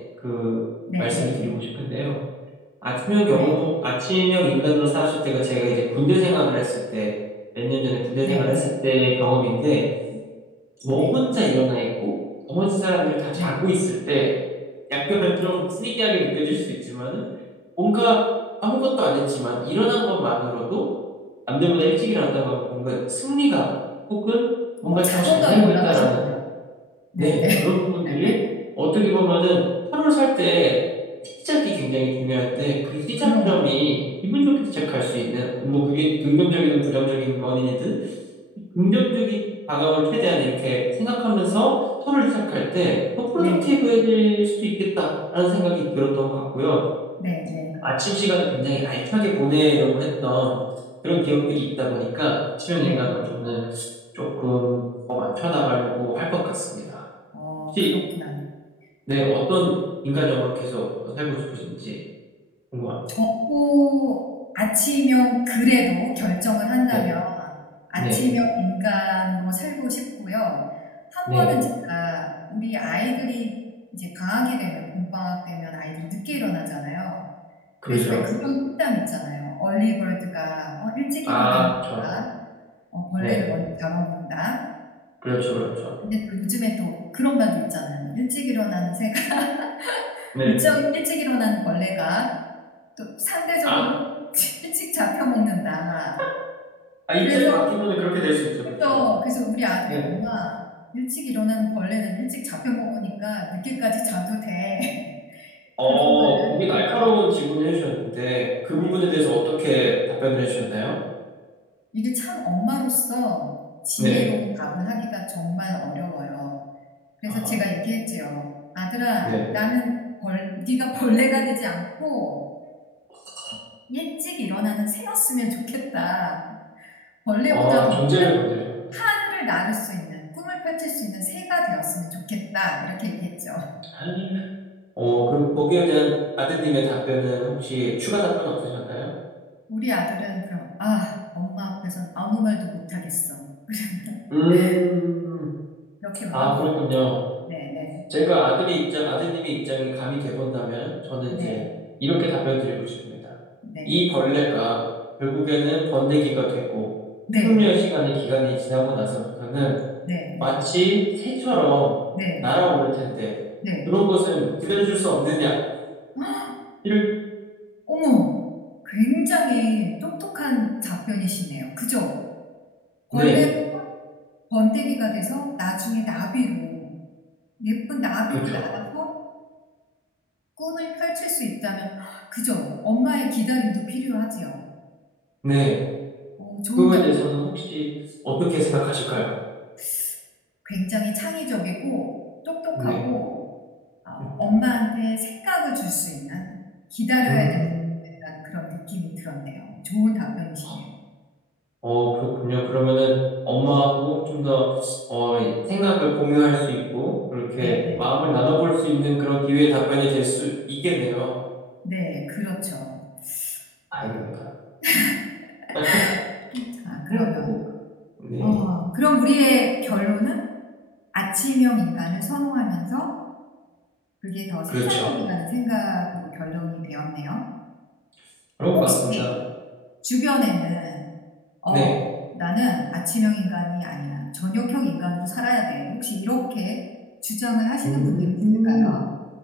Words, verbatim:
그 네. 말씀을 드리고 싶은데요. 아침형 네. 경우 아침형 인간으로 살았을 때가 제가 이제 군대 생활을 했을 때 몇 년 전에 군대 생활을 네. 했을 때의 경험인데 저 네. 혼자 일어나 있고 나머지 사람들 다 네. 자고 있을 때 약간 좀 스니키하게 느껴질 수 있지만은 뭔가 아무것도 안 했지만 일어난 것만으로도 남들보다 일찍 일어났다고 하면 뭔가 승리감 혹은 뭐 뭔가 '더 잘 자존감이 살고 있다.'라는 올라가잖아요. 네 네네. 그런 부분들이 어떻게 보면은 하루를 살 때 시작이 굉장히 중요한데 그 그럼요. 시작점이 기분 좋게 시작할 수 있는 뭐 그게 긍정적이든 부정적인 원인이든 긍정적인 방향을 최대한 이렇게 생각하면서 하루를 시작할 때 '더 네. 프로덕티브해질 수도 있겠다.'라는 생각이 들었던 것 같고요. 네네. 아침 시간을 굉장히 알차게 보내려고 했던 그런 기억들이 있다 보니까 아침형 네. 인간으로 저는 쪼끔 더 맞춰 나가려고 할 것 같습니다. 어 혹시 그렇구나. 네 어떤 인간형으로 계속 어 살고 싶으신지 궁금합니다. 저도 아침형 그래도 결정을 네. 한다면 네. 아침형 인간으로 살고 싶고요. 한 번은 네. 제가 우리 아이들이 이제 방학이 되면 봄방학 되면 아이들이 늦게 일어나잖아요. 그래서 왜 그렇죠. 그런 속담 있잖아요. "얼리 버드가 어 일찍 일어나는 아 그쵸. 새가 어 벌레를 네. 먼저 잡아먹는다." 그렇죠, 그렇죠. 근데 또 요즘에 또 그런 말도 있잖아요. "일찍 일어나는 새가 네. 일정 일찍 일어나는 벌레가 또 아. 상대적으로 일찍 잡혀 먹는다." 아 입장이 그래서 바뀌면은 그렇게 될 수 있죠. 그쵸. 그쵸. 그래서 우리 아들이 네. "엄마 일찍 일어나는 벌레는 일찍 잡혀 먹으니까 늦게까지 자도 돼." 그런 어 말을 굉장히 날카로운 질문을 해 주셨는데 그 부분에 대해서 어떻게 답변을 해 주셨나요? 이게 참 엄마로서 네. 지혜로운 답을 하기가 정말 어려워요. 그래서 제가 아. 얘기했지요. "아들아 네. 나는 벌 네가 벌레가 되지 않고 일찍 일어나는 새였으면 좋겠다. 벌레보다 아 더 견제를 큰 건드리셨군요. 하늘을 나를 수 있는 꿈을 펼칠 수 있는 새가 되었으면 좋겠다." 이렇게 얘기했죠. 어 그럼 거기에 대한 아드님의 답변은 혹시 추가 답변 없으셨나요? 우리 아들은 그럼 "아 엄마 앞에선 아무 말도 못 하겠어." 음. 이렇게 아 말하더라고요. 그렇군요. 네네. 제가 아들의 입장 아드님의 입장에 감이 돼 본다면 저는 이제 네. 이렇게 답변 드리고 싶습니다. 네. "이 벌레가 결국에는 번데기가 되고 네. 숙면의 시간이 기간이 지나고 나서부터는 네. 마치 새처럼 네. 날아오를 텐데 네. 그런 것은 기다려 줄 수 없느냐." 이렇 어머. 굉장히 똑똑한 답변이시네요. 그죠? 네. 벌레가 번데기가 돼서 나중에 나비로 예쁜 나비로 그렇죠. 날아서 꿈을 펼칠 수 있다면 그죠. 엄마의 기다림도 필요하지요. 네. 어 그 좋은 부분에 대해서는 답변 혹시 어떻게 생각하실까요? 굉장히 창의적이고 네. 똑똑하고 어 음. 엄마한테 생각을 줄 수 있는 기다려야 될 수 음. 있겠다는 그런 느낌이 들었네요. 좋은 답변이시네요. 어 그렇군요. 그러면은 엄마하고 좀 더 어 이 생각을 공유할 수 있고 그렇게 네네. 마음을 나눠 볼 수 있는 그런 기회의 답변이 될 수 있겠네요. 네 그렇죠. 다행입니다. 자 그러면 네. 어 그럼 우리의 결론은 아침형 인간을 선호하면서 그게 더 그렇죠. 세상적이라는 생각으로 결론이 되었네요. 그런 것 같습니다. 혹시 주변에는 "어 네. 나는 아침형 인간이 아니야. 저녁형 인간으로 살아야 돼." 혹시 이렇게 주장을 하시는 분들이 음. 있을까요?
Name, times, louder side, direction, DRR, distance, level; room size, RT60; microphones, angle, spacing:
voice 1, 0.2-0.6 1.0-2.2 2.8-7.1 7.5-9.8 10.8-12.1 12.5-14.3 14.9-17.2 17.8-18.2 18.6-20.8 21.5-23.7 24.1-24.5 24.8-26.2 27.2-28.3 28.8-29.6 29.9-30.8 31.4-38.1 38.7-41.7 42.1-43.0 43.3-44.7 45.0-46.8 47.8-50.6 51.0-53.8 54.1-57.0 57.7-57.9 59.1-59.7 60.0-62.0 62.7-63.0 66.9-67.0 67.9-68.2 71.3-71.5 77.8-78.2 81.2-82.0 83.2-83.4 85.2-85.9 90.3-90.5 93.6-93.8 97.1-99.0 99.9-100.0 105.8-111.0 114.0-114.2 117.3-117.5 119.2-119.4 123.4-123.5 127.5-129.0 133.9-134.5 135.0-139.1 144.3-145.5 146.3-147.2 148.1-151.6 152.0-153.3 153.8-154.8 155.2-156.9 157.4-159.8 160.4-161.9 162.4-163.3 163.8-165.6 166.8-167.0 173.1-173.4 178.3-178.6 185.4-185.8 186.8-187.9 188.2-189.3 192.8-193.0 194.2-194.3 197.3-198.0 200.6-200.8 201.8-203.1 203.4-211.4 213.9-214.5 215.7-215.8 217.1-217.3 218.2-218.6 224.7-225.1 228.6-229.3 231.7-231.9 237.8-239.0, right 1 dB, 15° right, -6 dB, 1.3 m, -21 dB
voice 2, 0.9-1.4 3.3-3.6 8.2-8.7 10.9-11.2 13.4-13.6 15.4-15.6 24.8-26.4 27.1-27.6 28.1-28.3 33.2-33.7 43.4-43.8 47.2-47.8 52.8-53.1 57.3-58.4 63.1-64.3 64.5-67.6 67.9-70.6 71.1-73.5 74.0-77.3 77.9-81.7 82.0-82.3 82.9-84.6 86.0-92.3 93.0-94.0 94.3-96.2 97.2-97.7 98.8-100.6 100.9-105.5 105.9-107.1 108.8-109.1 111.9-113.5 113.9-116.6 117.2-118.5 118.7-119.9 120.2-122.4 123.9-126.4 126.8-127.0 127.3-128.3 128.9-133.7 139.7-144.2 144.5-144.8 146.0-146.8 147.5-148.0 151.3-151.7 153.6-153.9 157.3-157.6 160.0-160.6 161.5-161.6 162.1-162.5 163.6-163.9 166.2-166.5 167.9-168.3 168.9-172.2 173.1-173.5 173.7-173.8 174.5-177.0 177.6-179.1 180.6-184.7 186.4-187.0 189.8-190.1 190.7-192.1 192.4-193.4 194.1-196.5 196.9-197.7 198.0-200.9 207.6-208.0 211.8-213.0 213.3-213.6 213.9-214.2 214.8-215.2 215.8-216.2 216.5-217.5 218.4-220.4 221.1-223.1 224.2-227.4 228.7-229.3 230.0-231.0 231.6-232.0 232.3-236.8 237.2-238.3 238.6-239.0, left 2 dB, 75° left, 1 dB, 0.7 m, -24 dB
4.0 x 3.8 x 3.2 m, 1.3 s
head